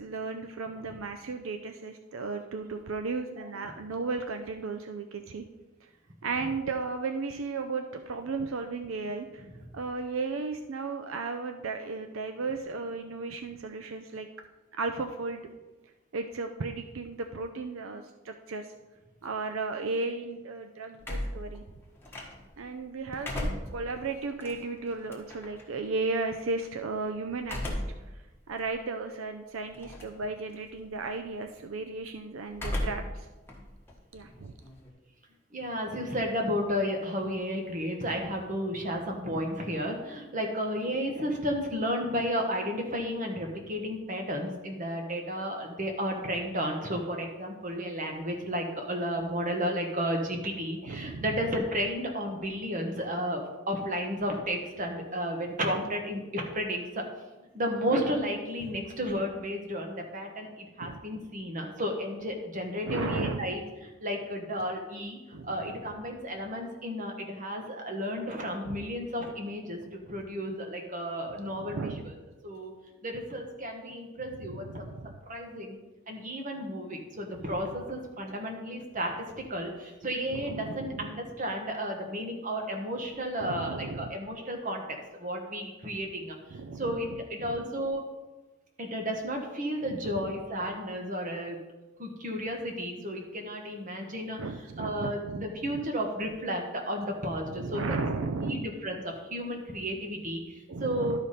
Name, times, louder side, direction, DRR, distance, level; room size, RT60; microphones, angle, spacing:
voice 1, 0.0-5.4 6.2-9.5 9.7-14.3 14.7-15.4 16.1-18.7 19.2-21.6 22.6-27.8 28.5-33.3 34.1-34.5 50.8-51.5 58.6-58.7 60.8-61.0 62.9-63.5 65.3-65.7 68.6-68.8 71.3-72.1 74.4-75.2 77.4-77.5 80.3-81.2 83.4-84.1 86.5-87.6 89.9-90.3 94.4-95.8 97.5-98.7 100.7-101.2, right 3 dB, 80° right, 6 dB, 0.5 m, -35 dB
sound 1, 21.0-22.6 23.0-25.6 27.4-28.1 28.6-28.7 29.7-30.2 30.5-31.0 32.5-33.2 33.5-34.9, left 1 dB, 10° left, 1.2 m, -35 dB
voice 2, 35.5-57.0 57.5-69.8 70.1-71.8 72.0-72.1 72.4-72.7 73.0-74.8 75.3-75.8 76.1-86.4 86.8-88.0 88.8-91.6 92.0-94.4 94.8-98.0 98.4-101.2, equal, 40° right, 2 dB, 1.3 m, -33 dB
12.0 x 5.1 x 4.1 m, 1.1 s
head